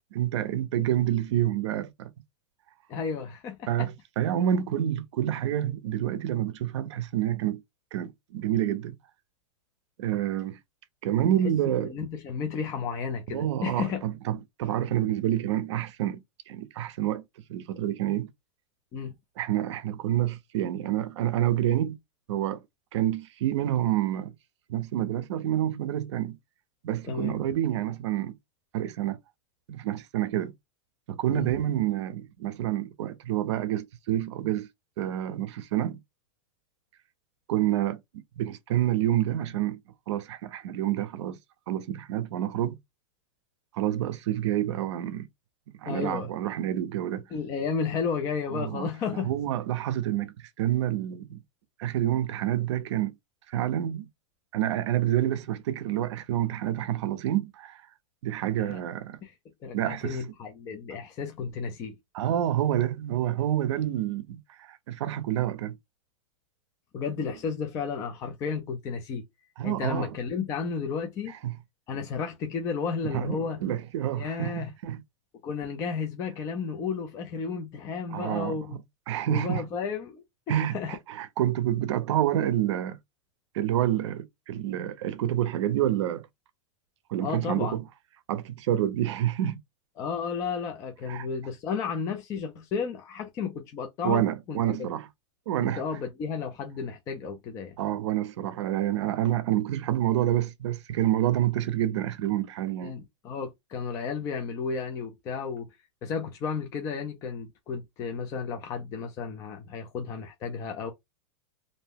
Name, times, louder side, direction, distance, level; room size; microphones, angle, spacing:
voice 1, 0.1-2.1 3.7-7.6 7.9-8.9 10.0-10.6 11.0-11.9 13.3-17.2 17.5-18.3 19.4-22.0 22.3-22.6 22.9-24.3 24.7-26.4 26.8-28.4 28.7-29.2 29.7-30.5 31.1-34.7 35.0-36.0 37.5-38.0 38.4-39.8 40.1-41.4 41.7-42.8 43.7-45.3 45.8-47.3 48.5-48.9 49.1-51.4 51.8-53.1 53.5-54.1 54.5-57.8 58.2-59.2 59.7-60.2 62.1-65.8 69.6-70.1 71.4-71.5 73.0-75.0 78.1-78.8 79.1-79.7 80.5-83.0 83.5-86.2 87.1-87.8 88.3-89.6 91.1-91.3 94.0-95.1 95.5-95.8 97.8-102.9, right 12 dB, 65° right, 0.5 m, -28 dB
voice 2, 2.9-3.9 11.8-14.0 18.9-19.1 27.1-27.3 31.3-31.5 45.8-46.3 47.3-49.3 58.6-58.8 59.2-59.3 59.6-62.0 66.9-69.3 69.6-71.3 71.9-73.6 74.2-74.7 75.4-78.8 79.3-80.9 87.2-87.8 90.0-94.8 95.6-97.8 102.8-105.7 106.0-110.9, left 5 dB, 20° left, 0.3 m, -33 dB
2.5 x 2.1 x 3.3 m
supercardioid pair, 160°, 16 cm